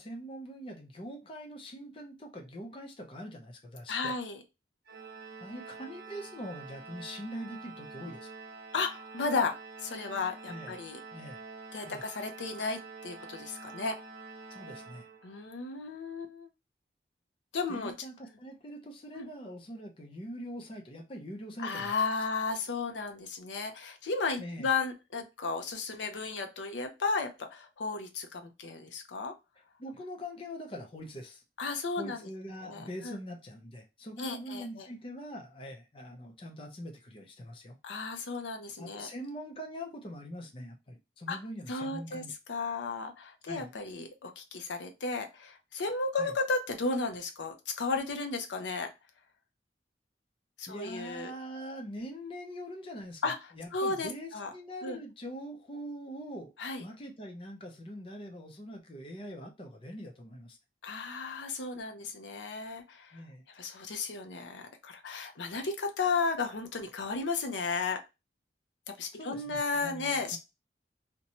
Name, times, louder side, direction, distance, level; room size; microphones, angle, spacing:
voice 1, 0.0-4.1 5.4-8.3 10.5-10.8 11.1-11.4 11.8-12.1 14.5-15.1 17.7-22.1 24.4-24.7 29.8-31.4 32.0-37.8 38.8-42.3 43.5-43.7 46.1-46.3 50.7-53.2 53.5-56.5 56.8-60.6 63.1-63.4 69.1-70.4, equal, 30° left, 0.5 m, -43 dB
voice 2, 3.9-4.4 8.7-11.0 11.7-14.0 15.2-16.5 17.5-17.9 19.1-19.3 21.6-29.3 31.6-32.2 32.6-33.2 34.2-34.9 37.8-39.1 41.3-41.4 41.7-42.2 42.5-48.9 50.6-51.3 53.2-53.4 53.7-54.5 54.8-55.0 56.6-56.8 60.8-63.2 63.5-68.0 68.9-70.4, left 4 dB, 90° left, 0.6 m, -34 dB
Organ, 4.8-15.6, right 4 dB, 55° right, 0.8 m, -47 dB
2.7 x 2.2 x 2.9 m
head